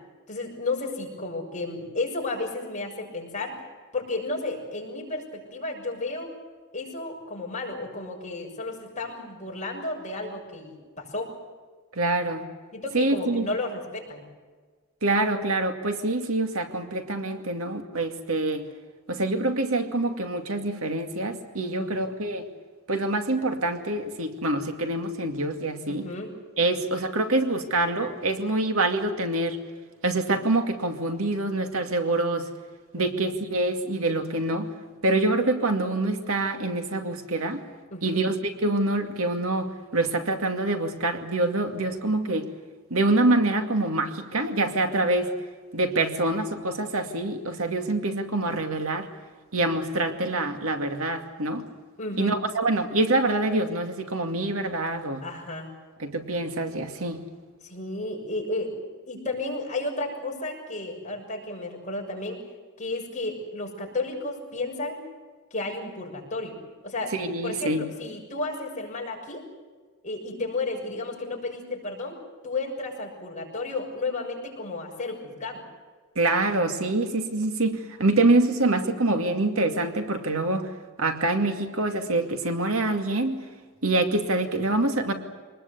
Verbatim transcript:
Entonces, no sé si como que eso a veces me hace pensar, porque no sé, en mi perspectiva yo veo eso como malo o como que solo se están burlando de algo que pasó. Claro, Siento que sí, como que no sí. lo respetan. Claro, claro, pues sí, sí, o sea, completamente, ¿no? Este, o sea, yo creo que sí hay como que muchas diferencias y yo creo que, pues lo más importante, sí, bueno, si creemos en Dios y así, Ujú, es, o sea, creo que es buscarlo, es muy válido tener, o sea, estar como que confundidos, no estar seguros de qué sí es y de lo que no, pero yo creo que cuando uno está en esa búsqueda y Dios ujú, ve que uno, que uno lo está tratando de buscar, Dios, lo- Dios como que de una manera como mágica, ya sea a través de personas o cosas así, o sea, Dios empieza como a revelar y a mostrarte la, la verdad, ¿no? Y no, o sea, ujú. bueno, y es la verdad de Dios, no es así como mi verdad o Ajá. que tú piensas y así. Sí, y, y- y también hay otra cosa que ahorita que me recuerdo también, que es que los católicos piensan que hay un purgatorio. O sea, por Sí, ejemplo, sí, si tú haces el mal aquí eh, y te mueres y digamos que no pediste perdón, tú entras al purgatorio nuevamente como a ser juzgado. claro, sí, sí, sí, sí, sí. A mí también eso se me hace como bien interesante porque luego acá en México es así de que se muere alguien y hay que estar de que le vamos a, bueno,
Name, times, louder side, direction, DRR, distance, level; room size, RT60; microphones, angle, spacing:
voice 1, 0.3-3.5 3.9-6.3 6.7-11.3 12.7-14.3 21.8-22.0 25.9-26.3 33.0-33.2 37.9-38.2 52.0-52.4 55.2-55.7 57.6-58.7 59.1-62.4 62.8-65.0 65.5-66.6 66.8-67.1 67.4-69.4 70.0-72.2 72.4-75.6, left 2 dB, 35° left, 0 dB, 6.6 m, -32 dB
voice 2, 11.9-12.5 12.9-13.5 15.0-18.7 19.1-22.4 22.9-26.1 26.6-29.6 30.0-32.5 32.9-34.7 35.0-37.6 38.0-42.5 42.9-45.3 45.7-49.1 49.5-51.7 52.2-55.2 56.0-57.2 67.1-67.9 76.2-80.7 81.0-83.5 83.8-85.1, right 2 dB, 75° right, 5 dB, 2.4 m, -25 dB
25.5 x 20.0 x 8.4 m, 1.4 s
head